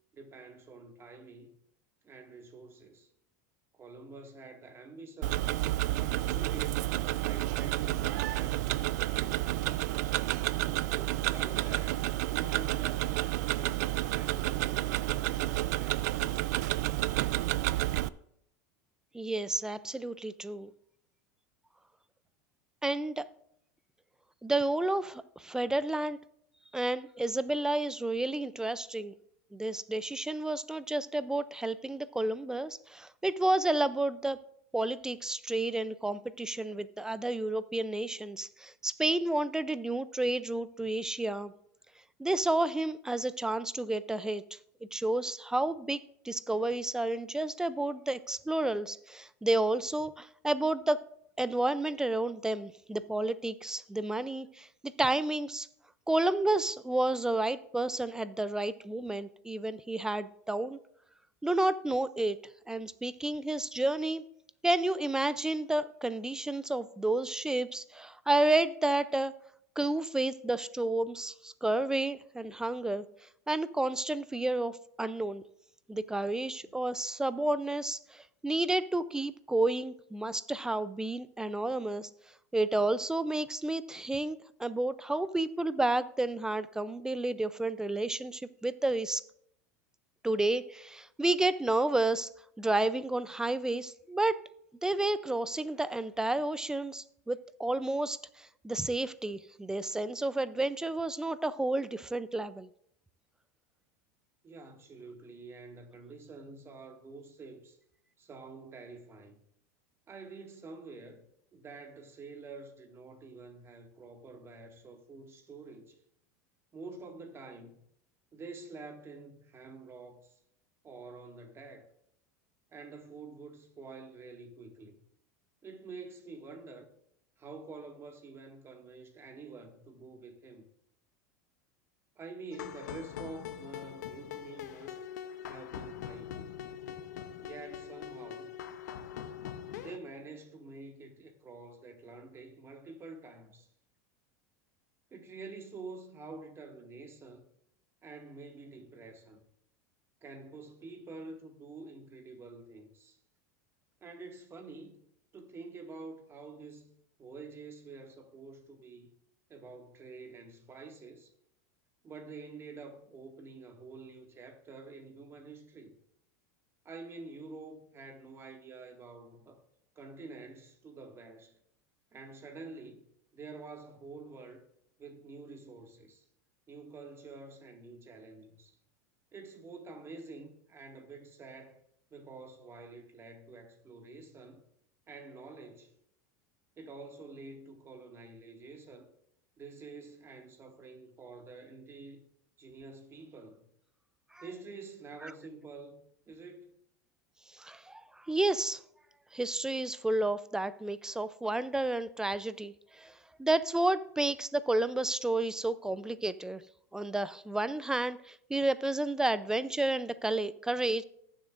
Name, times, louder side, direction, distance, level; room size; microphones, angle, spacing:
voice 1, 0.1-1.5 2.0-3.1 3.7-5.5 5.9-8.6 8.9-9.8 10.9-13.9 14.1-16.5 76.6-76.7 104.4-107.8 108.2-109.4 110.1-111.2 111.5-116.0 116.7-117.8 118.3-120.4 120.8-121.9 122.7-125.0 125.6-126.9 127.4-130.7 132.2-135.0 135.5-136.6 137.4-138.5 139.7-143.7 145.1-147.4 148.0-149.5 150.2-153.2 154.0-155.0 155.3-156.9 157.2-159.1 159.5-161.3 162.0-166.0 166.9-169.6 170.0-171.5 172.1-173.0 173.3-174.6 175.0-176.3 176.7-178.7 179.3-181.8 182.1-184.6 185.1-185.9 186.8-189.1 189.6-192.2 192.6-193.7 194.4-196.0 196.3-196.7, right 3 dB, 25° right, 2.0 m, -48 dB
Tick-tock, 5.2-18.1, right 16 dB, 75° right, 0.4 m, -30 dB
voice 2, 19.1-20.7 22.8-23.3 24.4-26.2 26.7-29.1 29.5-34.4 34.7-41.5 42.2-44.6 44.9-51.0 51.4-54.7 55.0-55.7 56.1-60.8 61.4-62.4 62.7-64.2 64.6-69.3 69.8-73.1 73.5-75.4 75.9-82.1 82.5-89.2 90.2-92.3 92.6-94.4 94.8-102.7 194.3-194.4 195.2-195.3 197.6-198.8 199.3-203.1 203.4-206.6 206.9-211.0, right 2 dB, 5° right, 0.5 m, -31 dB
sound 1, 132.5-140.0, left 9 dB, 80° left, 0.9 m, -43 dB
18.5 x 7.3 x 2.6 m
supercardioid pair, 110°, 9 cm